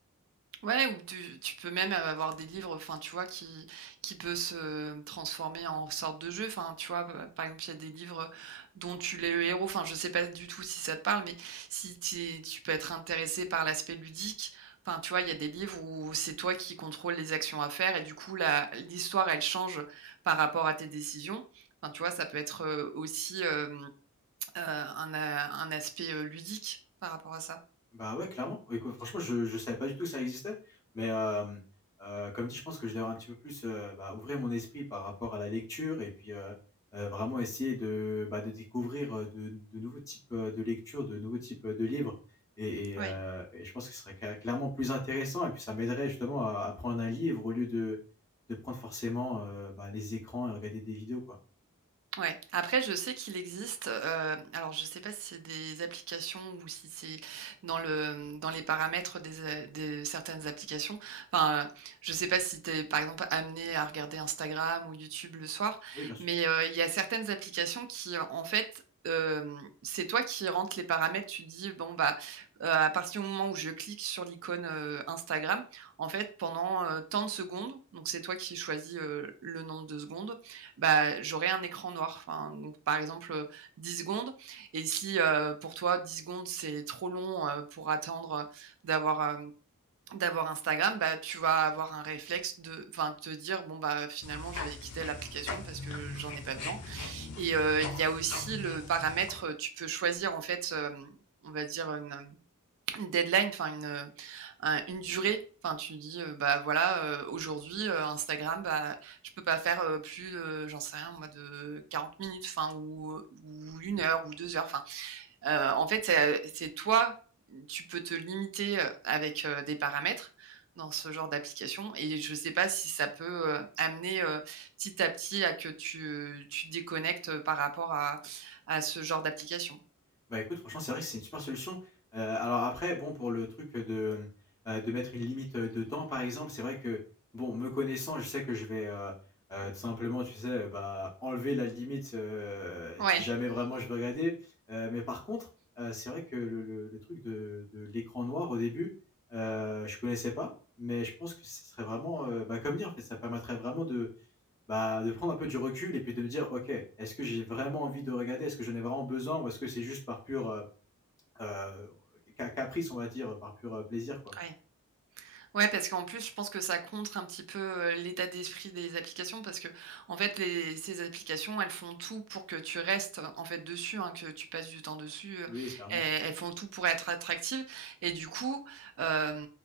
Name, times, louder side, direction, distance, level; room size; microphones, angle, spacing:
voice 1, 0.6-21.4 21.8-23.9 24.5-26.8 27.0-27.6 43.0-43.2 52.1-68.7 69.0-89.5 90.1-101.2 101.4-102.4 102.9-109.2 109.5-117.2 117.5-129.8 143.0-143.3 164.3-164.5 165.2-179.5, right 7 dB, 65° right, 0.3 m, -33 dB
voice 2, 27.9-30.5 30.9-31.6 32.0-36.5 36.9-42.1 42.6-48.0 48.6-51.4 66.0-66.2 130.3-131.8 132.1-134.3 134.6-137.0 137.3-139.1 139.5-145.5 145.8-148.9 149.3-150.5 150.8-154.1 154.7-160.6 161.3-161.9 162.4-164.4 175.5-176.0, left 2 dB, 15° left, 0.6 m, -35 dB
sound 1, 94.2-99.4, left 3 dB, 90° left, 0.5 m, -41 dB
2.5 x 2.2 x 2.3 m
head